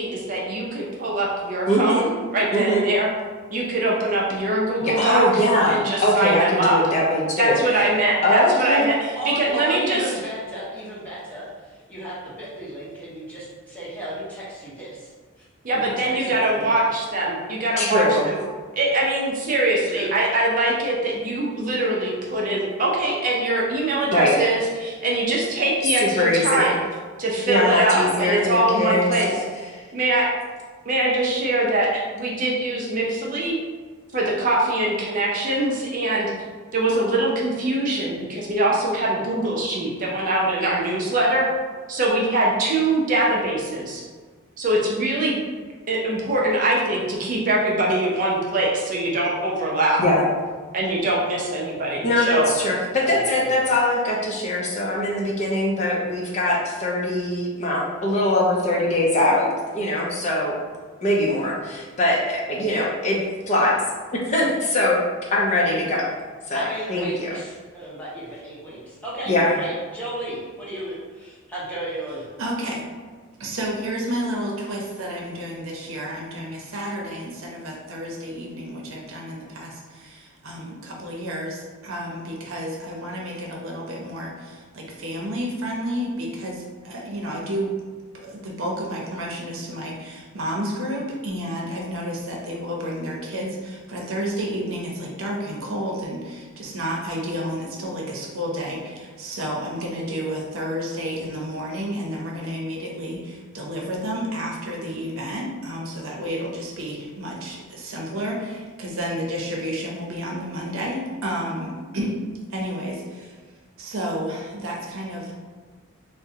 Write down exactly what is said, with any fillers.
is that you could pull up your phone Mhm, right then and mhm. there. You could open up your Google Oh, Doc yeah, and just okay, sign I them can do it up. that way That's too. what I meant, that's what I meant, Okay. Or becau let or me even just better even better, you have the Bitly link and you just say, "Hey, let me text you this." Yeah, And but it then you texts it to gotta you. watch them. You gotta watch them. True. I I mean, seriously, I I like it that you literally put in, "Okay," and your email address Right. is and you just take the Super extra easy. time to fill it Yeah, it's out, and easier it's for the all in one place. kids. May I may I just share that we did use Mixly for the coffee and connections, and there was a little confusion because we also had a Google sheet that went out in our newsletter. So we had two databases. So it's really i important, I think, to keep everybody in one place so you don't overlap Yeah. and you don't miss anybody. No, So that's true. But that's it, that's all I've got to share. So I'm in the beginning, but we've got thirty well, a little over thirty days out, you know, so maybe more. But, you know, it flies. So I'm ready to go. So Eight thank you. weeks, uh, but you've got eight weeks. Okay, Yeah. great. Jolie, what do you have going on? Okay. So here's my little twist that I'm doing this year. I'm doing a Saturday instead of a Thursday evening, which I've done in the past um, couple of years, um, because I want to make it a little bit more like family friendly. Because uh, you know, I do the bulk of my promotion is to my mom's group, and I've noticed that they will bring their kids. But a Thursday evening, it's like dark and cold and just not ideal, and it's still like a school day. So I'm gonna do a Thursday in the morning, and then we're gonna immediately deliver them after the event. Um, so that way it'll just be much simpler, because then the distribution will be on the Monday. Um, anyways, so that's kind of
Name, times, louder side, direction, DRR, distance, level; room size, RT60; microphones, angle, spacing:
voice 1, 0.0-3.1 3.5-5.2 5.7-6.8 7.4-10.0 15.6-18.4 18.7-26.8 27.2-29.3 29.9-30.3 30.9-33.6 34.1-36.3 36.7-41.5 41.9-44.0 44.6-45.4 45.9-50.0 50.7-52.5, right 1 dB, 40° right, -3 dB, 0.4 m, -22 dB
voice 2, 1.7-2.1 2.5-2.9 4.8-7.6 8.2-8.9 17.8-18.2 24.1-24.4 25.8-26.7 27.5-29.4 29.7-29.8 50.0-50.2 52.0-59.5 59.7-60.6 61.0-63.2 63.5-63.8 64.2-65.0 65.3-66.1 66.5-67.3 69.3-69.5, left 1 dB, 35° left, -3 dB, 0.5 m, -21 dB
voice 3, 9.1-15.1 15.7-16.8 19.9-20.1 52.2-52.5 53.0-53.5 66.5-72.2, right 1 dB, 5° left, -8 dB, 0.8 m, -34 dB
voice 4, 72.4-72.9 73.4-87.7 88.1-112.2 112.5-113.4 113.8-115.3, equal, 75° right, -2 dB, 0.7 m, -31 dB
3.6 x 2.1 x 2.7 m, 1.5 s
head